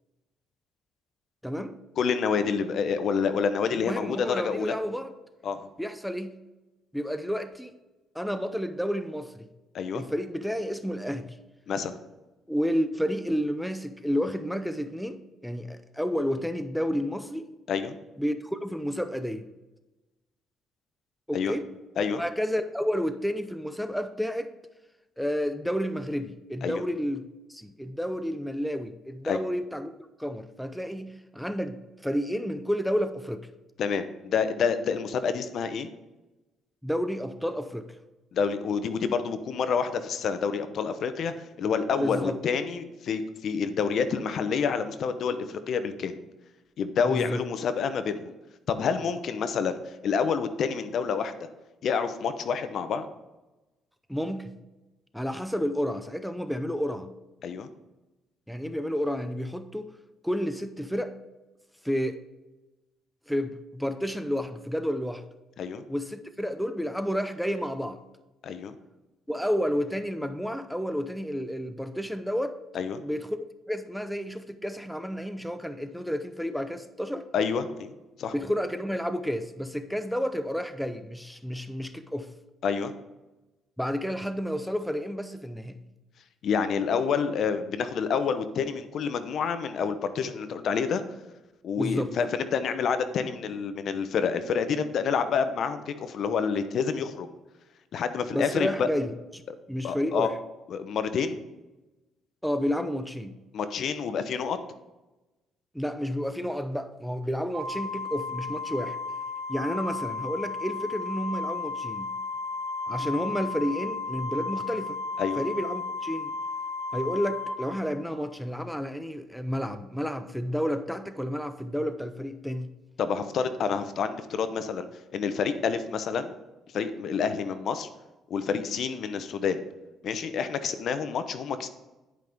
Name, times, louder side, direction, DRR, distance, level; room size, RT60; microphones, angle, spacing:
voice 1, 1.4-1.7 3.7-5.1 5.8-6.3 6.9-7.7 8.1-9.5 9.9-11.4 12.5-17.5 18.2-19.5 21.3-21.7 22.1-24.5 25.2-27.2 27.5-33.4 36.8-37.9 42.0-42.4 47.1-47.4 54.1-54.5 55.1-57.1 58.5-59.9 60.2-61.1 61.8-62.2 63.3-65.2 65.9-68.0 69.3-72.6 73.0-73.4 73.7-77.3 78.3-82.3 83.8-85.8 91.8-92.1 98.3-99.4 99.7-100.3 102.4-103.3 105.7-109.0 109.5-112.1 112.9-115.0 115.4-116.3 116.9-122.7, equal, ahead, 10 dB, 0.5 m, -31 dB
voice 2, 2.0-4.7 5.4-5.7 9.7-10.0 11.7-12.0 17.7-17.9 21.3-21.5 22.0-22.2 26.6-26.8 29.2-29.4 33.8-35.9 38.3-46.2 46.8-48.3 48.7-51.3 51.8-53.1 57.4-57.7 65.6-65.8 68.4-68.7 72.7-73.0 77.3-77.9 78.2-78.3 82.6-82.9 86.4-91.0 91.6-97.3 97.9-98.9 99.5-99.6 99.8-100.3 100.7-101.4 103.5-104.6 115.2-115.4 123.0-124.9 125.1-126.3 126.7-127.9 128.3-129.6 130.0-131.7, left 6 dB, 60° left, 11 dB, 0.7 m, -28 dB
Organ, 107.5-118.3, left 3 dB, 85° right, 2.6 m, -34 dB
10.5 x 5.3 x 3.5 m, 1.1 s
cardioid pair, 90°, 0 cm